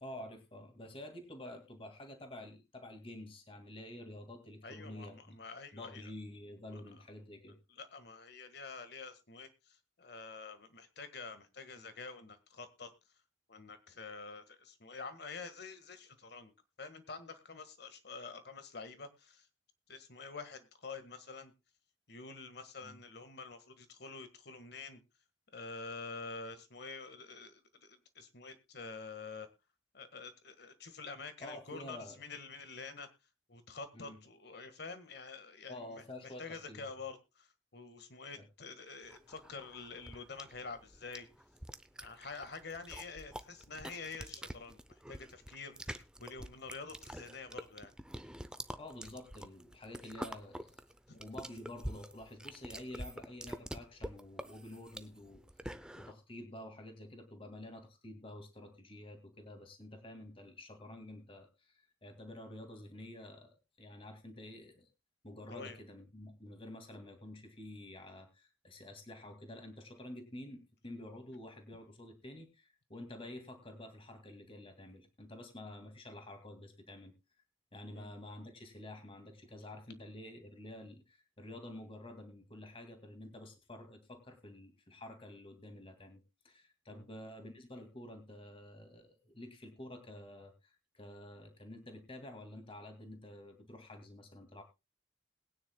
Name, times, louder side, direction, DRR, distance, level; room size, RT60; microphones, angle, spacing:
voice 1, 0.0-5.4 5.7-7.6 22.8-23.0 31.4-32.1 33.9-34.2 35.7-36.8 38.4-38.5 48.8-50.8 51.2-55.4 56.0-64.9 65.2-77.1 77.7-94.6, left 1 dB, 30° left, 5 dB, 2.3 m, -49 dB
voice 2, 4.6-6.0 6.7-6.8 7.7-12.9 13.5-16.5 16.8-19.5 19.9-21.5 22.1-25.0 25.5-29.5 29.9-33.1 33.5-41.3 42.0-47.9 51.1-51.2 65.5-65.8 77.9-78.1 86.9-87.1, left 4 dB, 60° left, 10 dB, 1.7 m, -47 dB
sound 1, 39.1-56.1, right 1 dB, 5° right, 0.6 m, -46 dB
21.0 x 9.7 x 2.3 m, 0.25 s
head